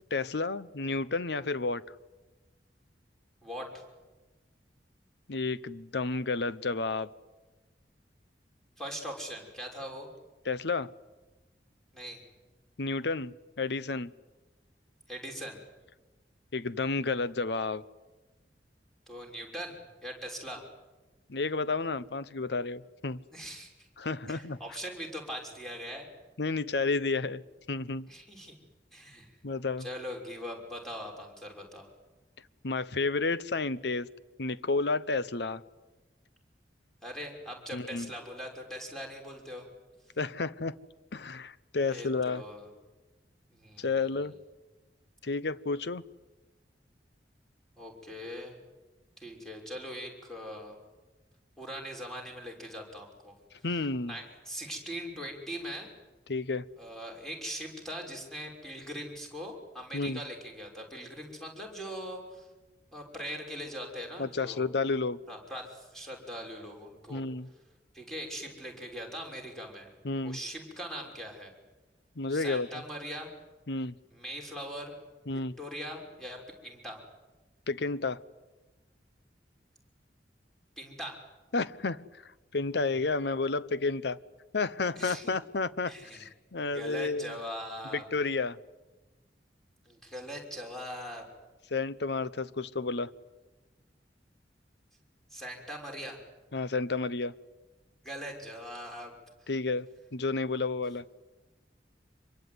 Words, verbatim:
Tesla, Newton या फिर what? What. एकदम गलत जवाब। फर्स्ट ऑप्शन क्या था वो? टेस्ला, नहीं। Newton, Edison. एडिसन। एकदम गलत जवाब। तो न्यूटन या टेस्ला? एक बताओ ना, पांच क्यों बता रहे हो? ऑप्शन भी तो पांच दिया गया है। नहीं नहीं, चार ही दिया है। बताओ। चलो गिव अप, बताओ आप आंसर बताओ। My favourite scientist Nikola Tesla. अरे आप जब टेस्ला बोला तो टेस्ला नहीं बोलते हो। ये टेस्ला। तो चलो हम्म, ठीक है, पूछो। ओके ठीक है, चलो एक अ, पुराने जमाने में लेके जाता हूँ आपको। हम्म। सिक्सटीन ट्वेंटी में ठीक है। अ, एक शिप था जिसने पिलग्रिम्स को हम्म। अमेरिका लेके गया था। पिलग्रिम्स मतलब जो प्रेयर के लिए जाते हैं ना, अच्छा, जो श्रद्धालु लोग। प्रा, प्रा, श्रद्धालु लोग उनको। हम्म। ठीक है, एक शिप लेके गया था अमेरिका में। वो हम्म। शिप का नाम क्या है? मुझे क्या पता। सैंटा मरिया, हम्म। मे फ्लावर, हम्म। विक्टोरिया या पिंटा? पिकिंटा। पिंटा। पिंटा है क्या? मैं बोला पिकिंटा। अरे। गलत जवाब। विक्टोरिया। गलत जवाब। सेंट मार्थस कुछ तो बोला। सैंटा मरिया। हाँ, सेंटा मरिया। गलत जवाब। ठीक है, जो नहीं बोला वो वाला।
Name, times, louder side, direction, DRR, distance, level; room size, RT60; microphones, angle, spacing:
voice 1, 0.1-1.8 5.3-7.1 10.4-10.9 12.8-14.1 16.5-17.8 21.3-23.2 24.0-24.6 26.4-27.4 27.7-28.1 29.4-29.9 32.6-34.1 34.4-35.6 37.7-38.1 40.2-40.8 41.1-42.4 43.8-44.3 45.2-46.0 53.6-54.2 56.3-56.6 59.9-60.2 64.2-65.2 67.1-67.5 70.0-70.4 72.2-72.7 73.7-73.9 75.3-75.5 77.7-78.2 81.5-82.1 82.5-84.2 84.5-87.4 87.9-88.6 91.7-93.1 96.5-97.4 99.5-99.9 100.1-101.0, left 3 dB, 65° left, 16 dB, 0.9 m, -31 dB
voice 2, 8.8-10.1 11.9-12.2 15.1-15.6 19.1-20.6 23.3-23.9 24.3-26.1 28.1-28.6 28.9-29.3 29.8-31.9 37.0-39.7 41.9-42.7 43.5-44.1 47.8-48.6 49.2-50.8 51.6-53.3 53.7-55.9 56.8-62.5 62.9-64.7 65.3-67.2 67.9-69.9 70.2-71.5 72.3-73.3 74.1-75.0 75.3-77.0 80.8-81.2 85.0-85.3 85.9-86.3 86.6-88.0 89.8-91.2 95.3-96.2 98.0-99.1 99.4-99.5, equal, 5° left, 1 dB, 6.0 m, -41 dB
26.0 x 23.0 x 9.6 m, 1.2 s
head